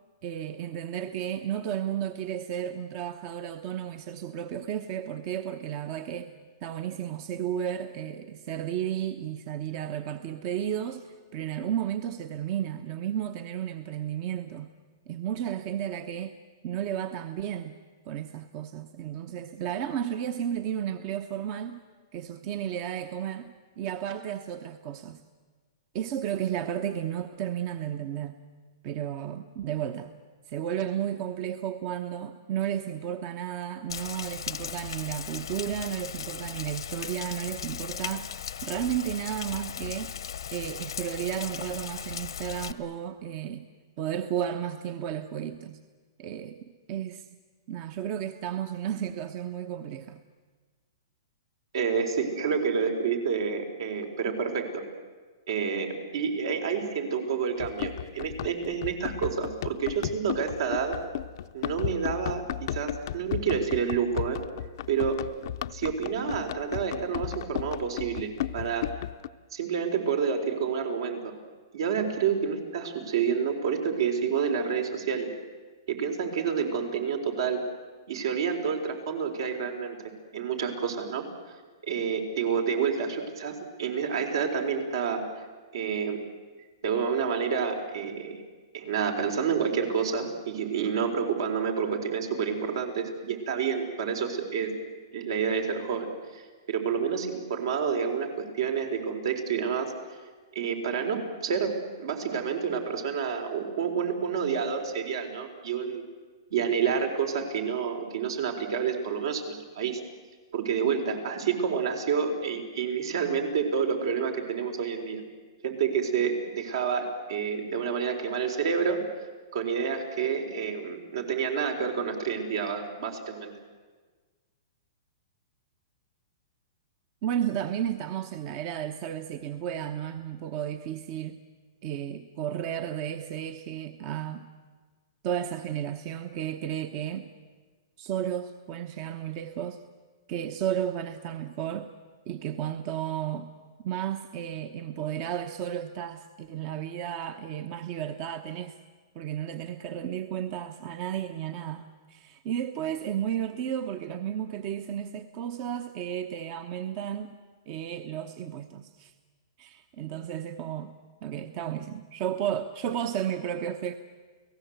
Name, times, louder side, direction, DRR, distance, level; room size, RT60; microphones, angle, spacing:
voice 1, 0.2-6.3 6.6-11.0 11.3-14.7 15.1-16.3 16.6-17.7 18.1-21.8 22.1-25.2 25.9-28.4 28.8-30.1 30.5-40.1 40.5-43.7 44.0-45.8 46.2-47.3 47.7-50.2 127.2-131.4 131.8-134.4 135.2-137.3 138.0-139.8 140.3-141.9 142.3-143.5 143.8-148.8 149.1-157.4 157.7-159.1 159.6-160.9 161.2-163.9, right 10 dB, 35° right, 9 dB, 0.9 m, -33 dB
Rain, 33.9-42.7, left 8 dB, 85° left, 1.2 m, -37 dB
voice 2, 51.7-54.8 55.5-61.0 61.5-62.4 62.7-64.4 64.9-65.2 65.7-68.9 69.5-71.3 71.7-75.3 75.9-77.6 78.1-80.0 80.3-81.3 81.9-85.2 85.7-86.2 86.8-88.4 88.7-94.7 95.1-96.4 96.7-99.9 100.5-106.0 106.5-110.0 110.5-115.2 115.6-119.0 119.5-123.5, right 6 dB, 75° right, 4 dB, 4.3 m, -29 dB
Run, 57.6-69.3, left 12 dB, 55° left, 0.6 m, -35 dB
30.0 x 18.0 x 8.1 m, 1.4 s
hypercardioid pair, 155°, 2 cm